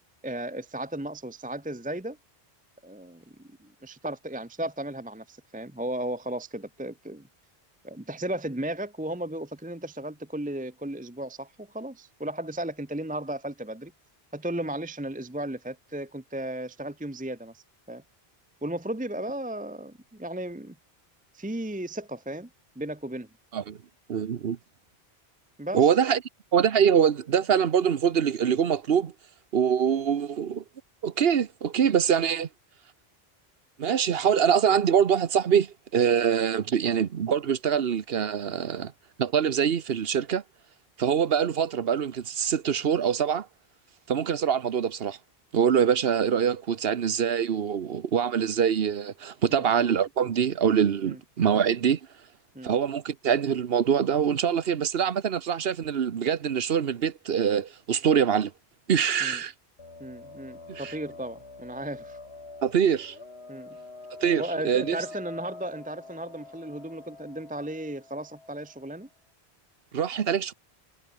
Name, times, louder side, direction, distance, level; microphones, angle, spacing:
voice 1, 0.2-2.2 2.8-3.2 3.6-7.3 7.8-13.9 14.3-18.0 18.6-20.7 21.3-22.5 22.8-23.3 25.6-25.9 49.5-49.6 51.0-51.2 52.5-52.7 59.2-59.4 60.0-62.2 63.5-63.7 64.4-69.1, right 1 dB, 10° right, 0.8 m, -35 dB
voice 2, 24.1-24.6 25.7-26.2 26.5-29.1 29.5-30.6 31.0-32.5 33.8-38.9 39.2-40.4 41.0-43.5 44.1-45.2 45.5-52.0 52.6-58.5 58.9-59.5 60.7-60.9 62.6-63.1 64.2-65.0 69.9-70.5, right 8 dB, 70° right, 1.1 m, -24 dB
sound 1, 59.8-69.0, left 3 dB, 80° left, 3.6 m, -45 dB
omnidirectional pair, 1.1 m